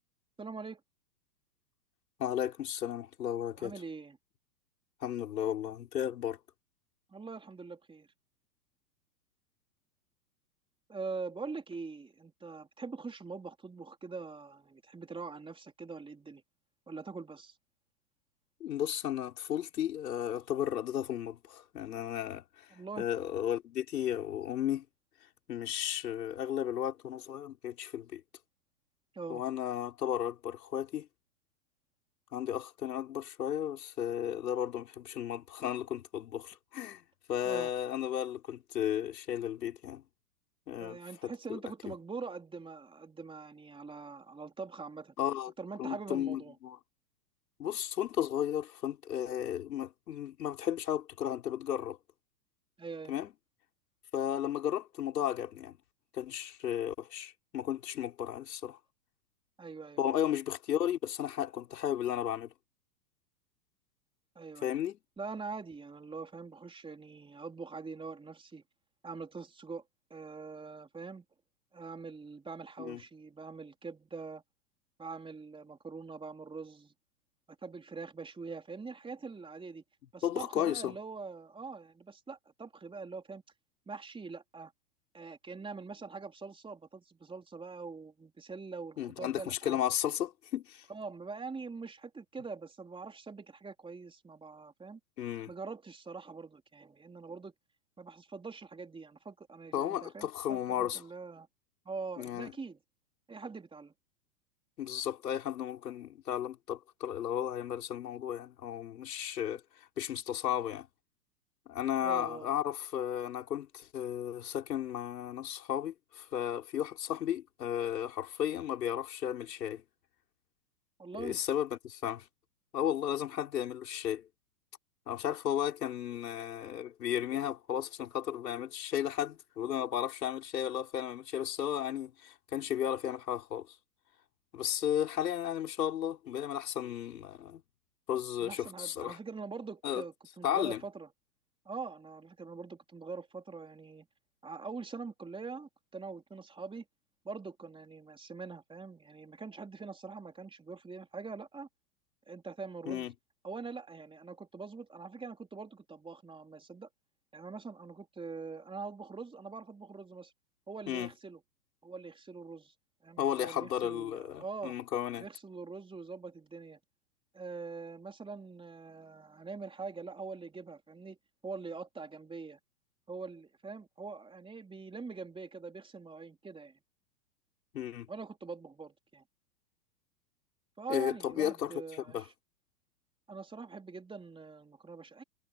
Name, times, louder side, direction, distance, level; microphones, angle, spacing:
voice 1, 0.4-0.8 3.6-4.2 7.1-8.1 10.9-16.4 16.9-17.6 22.7-23.1 29.1-29.4 37.4-37.7 40.7-45.2 45.6-46.6 52.8-53.1 59.6-60.0 64.4-64.8 65.2-68.6 69.0-71.2 71.7-74.4 75.0-76.9 77.6-79.8 80.1-83.4 83.9-84.7 85.1-89.8 90.9-95.0 95.5-97.5 98.0-101.5 101.9-102.8 103.3-103.9 112.0-112.5 121.0-121.4 138.4-141.1 141.7-144.1 144.4-146.8 147.2-151.7 152.3-153.1 153.4-156.9 157.3-160.3 160.7-161.4 161.8-162.7 163.0-164.7 165.2-166.8 167.3-171.2 171.4-172.6 173.1-176.8 178.1-179.2 180.8-182.3 183.3-185.2, right 4 dB, 10° right, 4.0 m, -44 dB
voice 2, 2.2-3.7 5.0-6.4 18.6-22.7 23.0-24.8 25.5-28.2 29.3-31.1 32.3-40.0 40.7-41.6 41.9-42.0 45.2-45.5 45.8-46.8 47.6-52.0 53.1-53.3 54.1-55.8 56.1-58.8 60.0-62.5 64.6-65.0 72.8-73.0 80.2-81.0 89.0-90.9 95.2-95.5 99.7-101.0 102.2-102.5 104.8-110.9 111.7-119.8 121.2-122.3 122.7-124.3 125.1-133.8 134.5-137.6 138.1-139.2 139.8-140.0 140.4-140.8 152.9-153.1 160.9-161.1 163.2-165.3 177.7-178.1 180.9-182.3, left 10 dB, 70° left, 5.7 m, -34 dB
hypercardioid pair, 120°, 50 cm